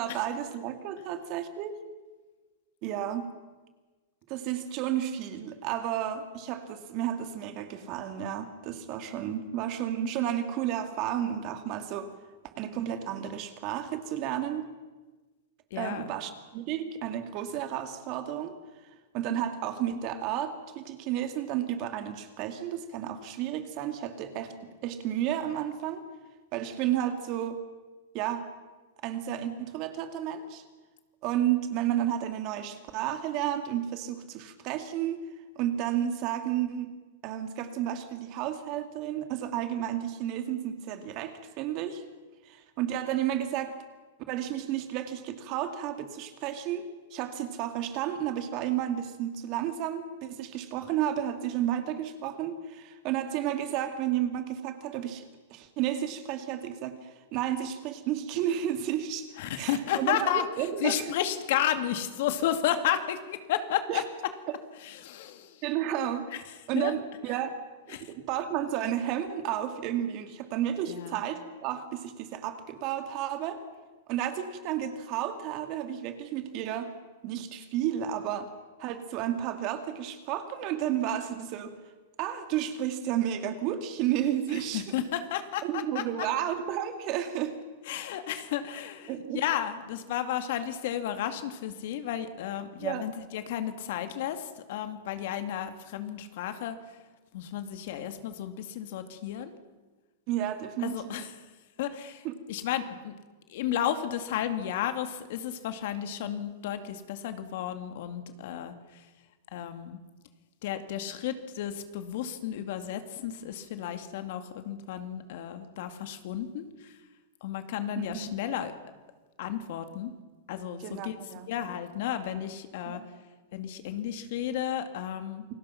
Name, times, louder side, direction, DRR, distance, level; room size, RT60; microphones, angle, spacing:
voice 1, 0.0-1.8 2.8-3.3 4.3-12.1 12.6-14.6 15.8-18.6 19.1-24.5 24.8-26.0 26.5-27.6 28.1-28.5 29.0-30.6 31.2-35.2 35.6-36.9 37.2-42.0 42.4-43.7 44.3-55.3 55.5-61.1 63.9-64.0 64.5-64.6 65.6-66.3 66.7-67.6 67.9-73.6 74.1-76.9 77.2-78.5 78.8-81.8 82.2-84.8 85.6-87.6 89.1-89.4 92.8-93.1 100.3-101.3 102.2-102.3 118.0-118.3 120.8-121.5 122.9-123.0, right 11 dB, 45° right, 7 dB, 2.5 m, -32 dB
voice 2, 15.7-16.1 59.4-60.5 60.8-64.0 64.8-65.6 66.7-66.9 67.9-68.1 70.9-71.2 84.5-86.0 87.9-96.8 97.3-99.5 100.8-101.3 101.8-103.2 103.5-109.0 109.5-110.0 110.6-116.9 117.4-118.7 119.4-120.1 120.5-121.1 121.5-123.0 123.5-125.4, left 10 dB, 60° left, 8 dB, 2.2 m, -33 dB
28.0 x 19.5 x 5.9 m, 1.3 s
hypercardioid pair, 120°, 0 cm